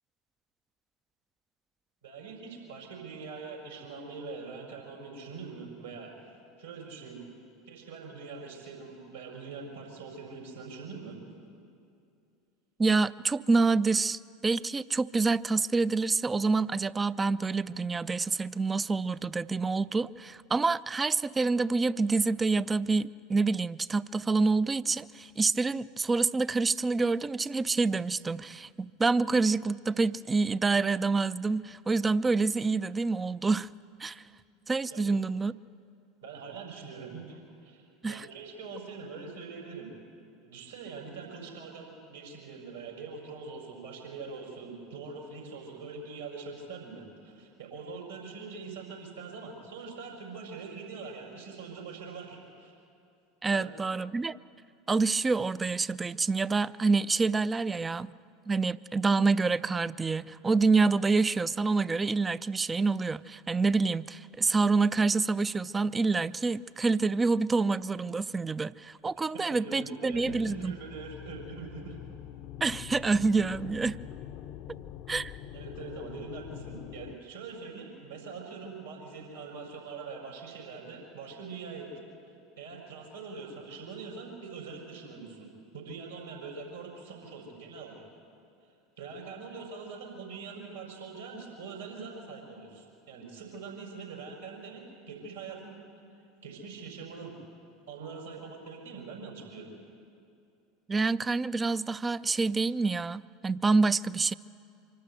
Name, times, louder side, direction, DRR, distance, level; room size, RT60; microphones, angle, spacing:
voice 1, 2.0-6.3 6.6-7.2 7.6-11.2 34.9-35.0 36.2-39.9 40.4-52.8 53.5-53.8 69.3-72.0 75.5-81.9 82.6-88.0 89.0-95.8 96.4-97.3 97.9-99.7, right 4 dB, 80° right, -2 dB, 5.6 m, -43 dB
voice 2, 12.8-33.7 34.0-34.2 34.7-35.6 38.0-38.3 53.4-54.4 54.9-58.1 58.5-70.8 72.6-74.0 75.1-75.3 100.9-104.3, right 4 dB, 20° right, 18 dB, 0.4 m, -27 dB
sound 1, 70.1-77.2, left 10 dB, 45° left, 0.6 m, -44 dB
25.0 x 12.5 x 8.2 m, 2.5 s
figure-of-eight pair, 75°, 0 cm